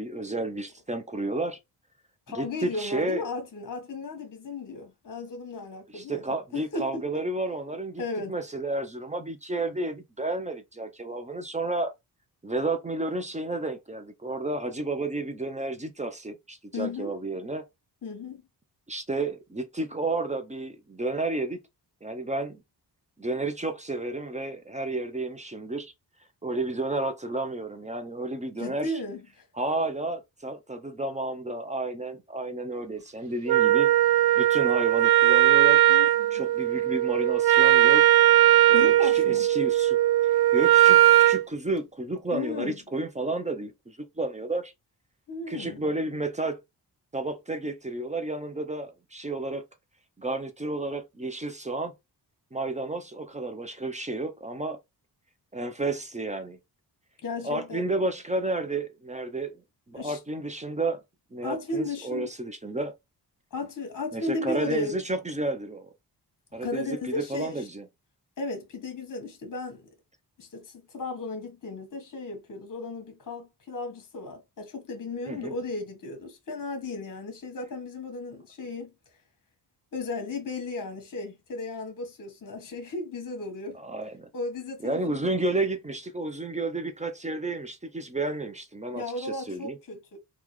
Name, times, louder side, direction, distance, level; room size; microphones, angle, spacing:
voice 1, 0.0-1.6 2.3-3.2 5.9-8.0 8.3-11.9 12.4-17.6 18.9-21.6 22.0-22.6 23.2-25.9 26.4-28.9 29.5-33.9 34.4-35.8 36.3-38.1 38.7-40.0 40.2-44.7 45.5-46.6 47.1-49.6 50.2-51.9 52.5-54.8 55.5-56.6 57.4-59.6 59.9-61.0 61.3-62.9 64.1-65.9 66.5-67.9 75.3-75.5 83.7-84.3 84.8-89.8, right 2 dB, 15° right, 0.6 m, -31 dB
voice 2, 2.3-7.0 8.0-8.4 16.7-17.1 18.0-18.4 28.6-29.4 35.9-36.4 38.7-39.5 42.3-42.8 45.3-45.8 57.2-57.8 59.9-60.2 61.4-62.3 63.5-64.9 66.6-67.7 68.4-69.9 70.4-78.9 79.9-83.8 84.3-85.3 88.9-90.2, left 3 dB, 50° left, 1.2 m, -35 dB
Wind instrument woodwind instrument, 33.5-41.4, right 13 dB, 65° right, 0.5 m, -19 dB
3.6 x 2.4 x 3.1 m
wide cardioid pair, 105°, 41 cm